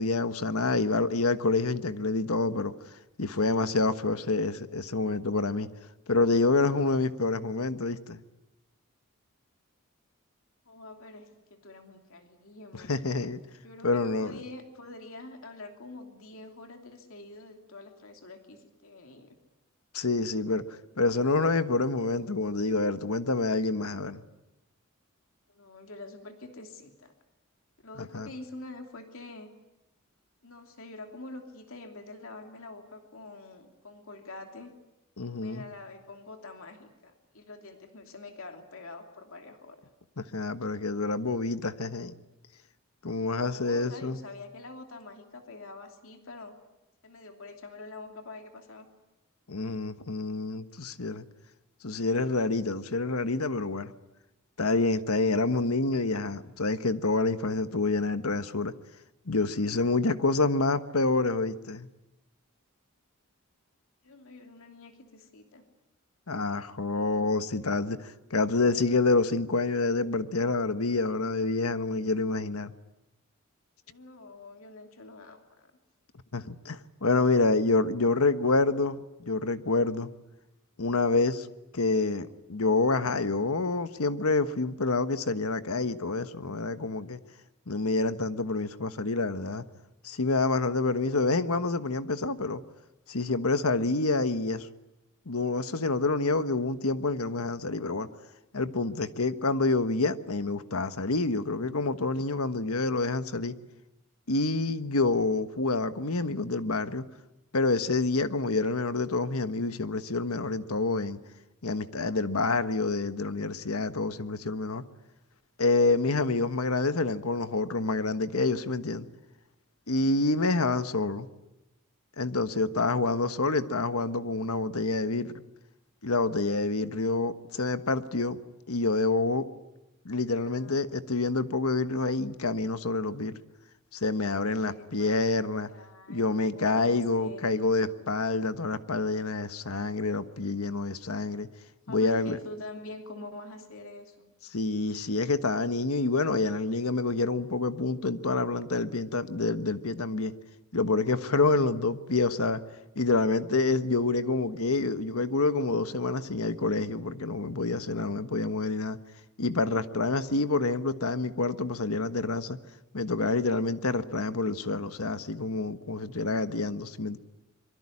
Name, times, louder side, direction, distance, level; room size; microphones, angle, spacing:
voice 1, 0.0-2.7 3.2-5.7 6.1-8.2 12.9-13.4 13.8-14.4 19.9-20.6 21.0-24.2 28.0-28.3 35.2-35.6 40.3-42.1 43.0-44.2 49.5-51.2 51.8-53.9 54.6-58.7 59.3-61.9 66.3-72.7 76.3-80.1 80.8-81.5 81.7-87.2 87.7-89.6 90.0-92.6 93.1-94.7 95.3-98.1 98.5-103.5 104.3-107.0 107.5-111.2 111.6-114.8 115.6-119.1 119.9-121.3 122.2-125.4 126.0-128.4 128.7-129.5 130.0-133.4 133.9-135.7 136.1-141.5 141.9-142.4 144.5-150.3 150.7-152.6 152.9-159.0 159.4-162.6 162.9-167.2, left 3 dB, 85° left, 1.4 m, -27 dB
voice 2, 10.6-13.3 13.6-19.3 25.5-27.1 27.8-29.6 30.4-34.8 35.4-39.8 43.3-46.6 47.0-48.9 64.0-65.7 73.9-75.7 130.4-130.8 134.5-135.4 135.7-137.9 141.9-144.3, left 2 dB, 65° left, 2.9 m, -46 dB
25.5 x 23.0 x 9.8 m
head